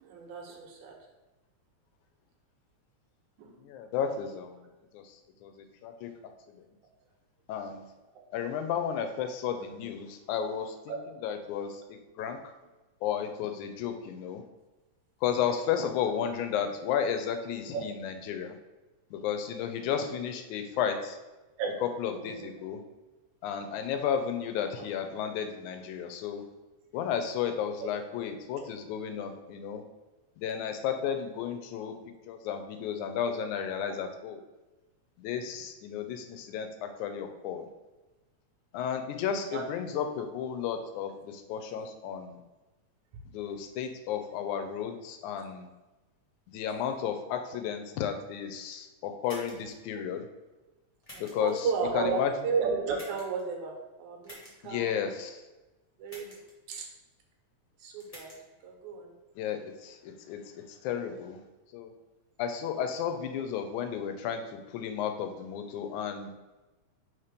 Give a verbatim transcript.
And that's so sad. Yeah, that is um, it was it was a tragic accident, and I remember when I first saw the news, I was thinking that it was a prank or it was a joke, you know, because I was first of all wondering that why exactly is he in Nigeria? Because you know he just finished a fight a couple of days ago, and I never even knew that he had landed in Nigeria. So when I saw it, I was like, wait, what is going on? You know. Then I started going through pictures and videos, and that was when I realized that oh, this you know this incident actually occurred, and it just it brings up a whole lot of discussions on the state of our roads and the amount of accidents that is occurring this period because Also, you can our imagine. maybe medical whatever, our medical Yes, very so bad. You can go on. yeah, it's it's it's it's terrible. So I saw I saw videos of when they were trying to pull him out of the motor, and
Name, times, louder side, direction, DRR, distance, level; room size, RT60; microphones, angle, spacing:
voice 1, 0.0-1.0 3.4-3.6 8.1-8.2 10.9-11.0 17.7-17.8 21.6-21.7 22.1-22.5 27.8-27.9 28.6-28.7 33.9-34.0 39.5-39.6 51.1-54.3 54.6-55.0 56.0-56.4 56.7-56.9 57.8-58.3 58.6-59.1, right 5 dB, 85° right, 2 dB, 2.3 m, -33 dB
voice 2, 3.7-4.6 4.9-5.0 5.4-5.5 5.8-6.1 7.5-7.9 8.3-10.9 11.2-12.4 13.0-14.4 15.2-18.6 19.1-21.2 21.8-22.8 23.4-26.5 26.9-29.8 30.4-32.0 32.3-34.4 35.2-37.7 38.7-42.4 43.3-45.7 46.5-50.3 51.2-51.7 51.9-52.3 54.6-55.4 59.4-61.4 61.7-61.9 62.4-66.3, left 8 dB, 85° left, 7 dB, 2.1 m, -33 dB
sound 1, 49.2-49.7 51.0-51.5 52.9-53.4 54.2-54.5 56.1-56.5 58.0-58.4, equal, 45° left, 0.4 m, -48 dB
4.4 x 4.4 x 5.0 m, 1.1 s
omnidirectional pair, 3.4 m